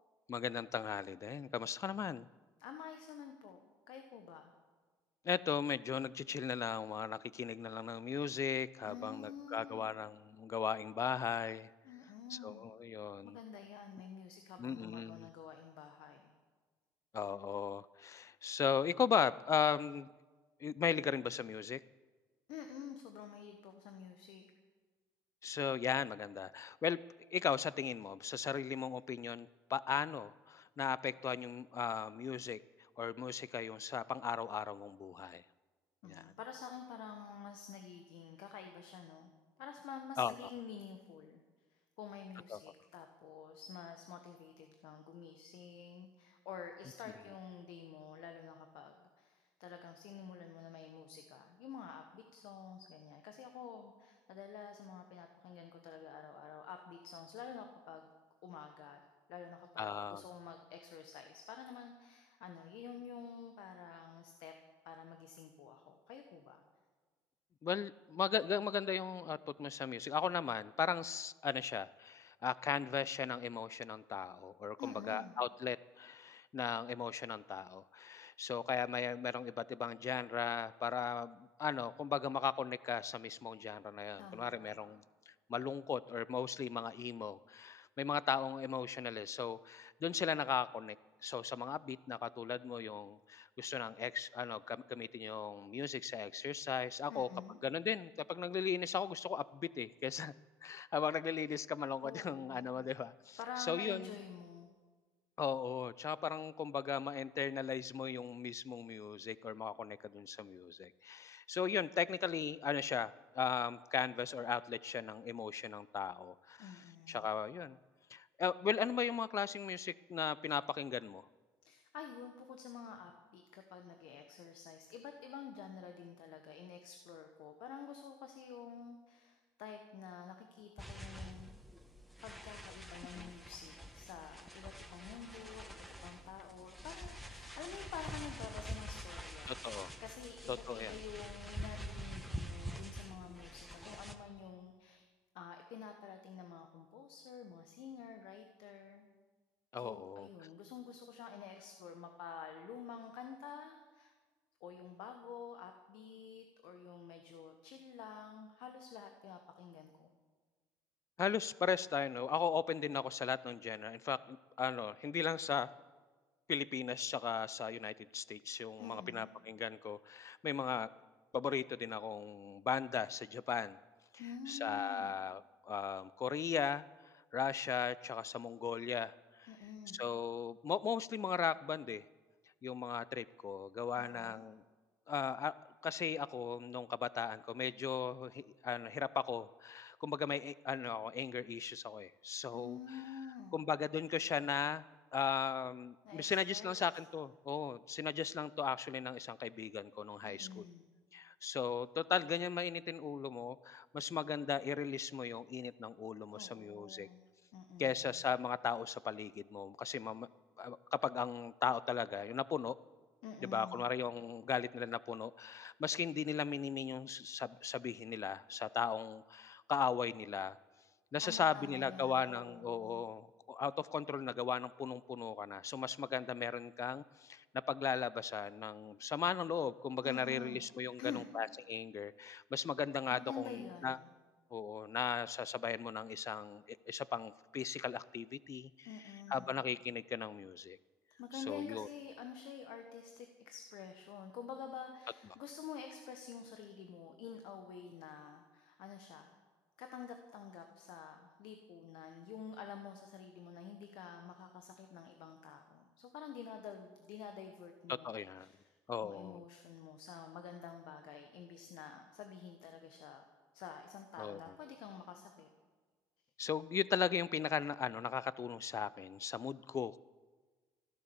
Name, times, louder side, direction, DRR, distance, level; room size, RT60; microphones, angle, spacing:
voice 1, 0.3-2.3 5.2-11.7 12.3-13.4 14.6-15.3 17.1-20.1 20.6-21.8 25.4-27.0 27.3-32.6 33.0-35.4 36.0-36.3 40.2-40.3 42.5-42.6 59.8-60.2 67.6-91.0 91.2-97.3 97.6-100.3 100.6-104.1 105.4-117.8 118.1-121.2 133.1-133.3 139.5-139.9 140.5-141.0 149.7-150.3 161.2-165.7 166.5-170.9 171.3-173.8 174.5-176.8 177.3-179.1 179.4-179.5 179.9-182.0 182.6-184.6 185.1-185.5 185.8-193.0 193.5-194.8 195.1-200.6 201.1-207.1 207.8-210.3 210.6-212.7 213.4-220.6 221.1-234.0 234.5-238.9 239.3-240.8 241.3-241.9 258.0-258.5 258.9-259.4 264.2-264.4 266.4-270.0, left 7 dB, 40° left, 20 dB, 0.5 m, -37 dB
voice 2, 2.6-4.5 8.9-10.0 11.8-12.6 13.2-16.3 22.5-24.5 36.0-39.3 39.6-41.4 41.7-58.1 58.4-64.5 64.8-66.6 74.8-75.3 84.2-85.0 97.1-97.6 102.0-102.9 103.4-104.7 116.6-117.3 121.6-131.5 132.2-139.6 140.0-145.1 145.3-149.1 149.7-154.2 154.6-160.1 168.8-169.3 174.2-175.1 179.5-180.0 183.9-184.4 192.5-193.6 196.0-196.8 200.2-200.9 206.3-207.3 207.5-208.1 213.2-213.8 221.2-223.0 230.0-230.6 231.0-231.3 233.1-234.1 238.8-239.6 241.2-249.4 249.8-258.1 258.4-258.7 259.0-263.2 263.5-265.5, left 8 dB, 80° left, 6 dB, 1.2 m, -49 dB
sound 1, 130.8-144.1, equal, ahead, 1.6 m, -47 dB
14.0 x 12.0 x 7.1 m, 1.4 s
supercardioid pair, 90°, 8 cm